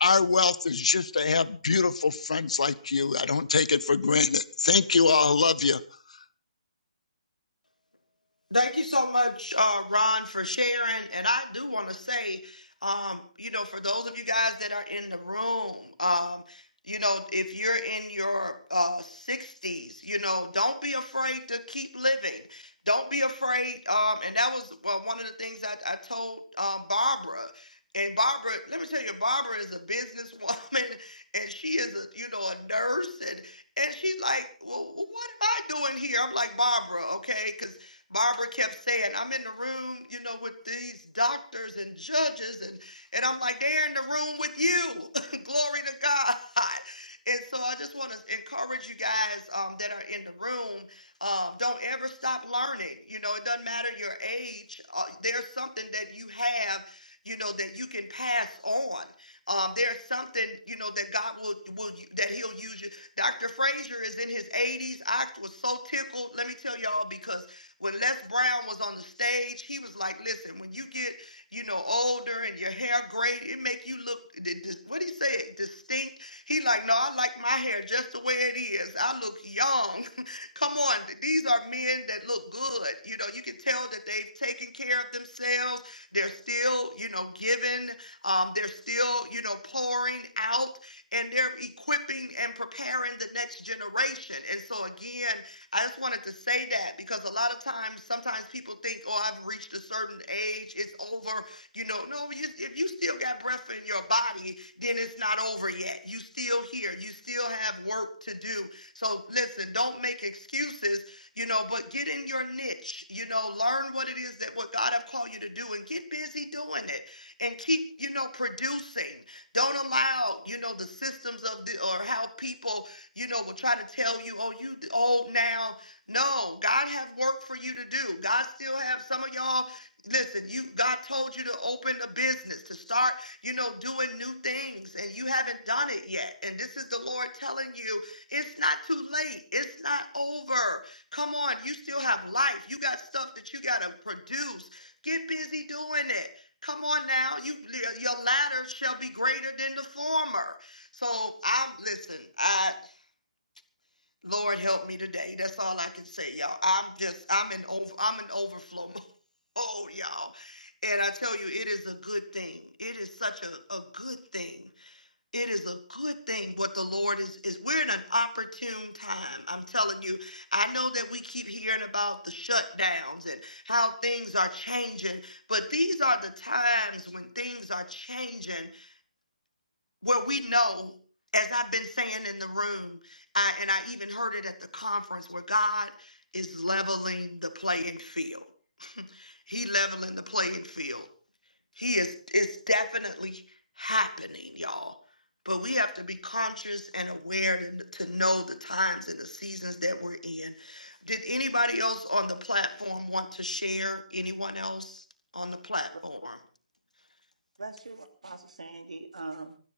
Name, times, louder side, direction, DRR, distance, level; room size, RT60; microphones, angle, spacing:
voice 1, 0.0-5.8, left 5 dB, 60° left, 19 dB, 0.8 m, -23 dB
voice 2, 8.5-146.3 146.6-152.9 154.2-159.1 159.6-165.0 165.3-178.9 180.0-180.9 181.3-188.4 188.8-191.1 191.8-193.4 193.8-195.0 195.5-205.0 205.3-206.4, left 1 dB, 85° left, 10 dB, 2.1 m, -30 dB
voice 3, 207.6-209.6, right 3 dB, 70° right, 8 dB, 2.9 m, -41 dB
21.0 x 14.0 x 4.2 m, 0.37 s
figure-of-eight pair, 135°, 4 cm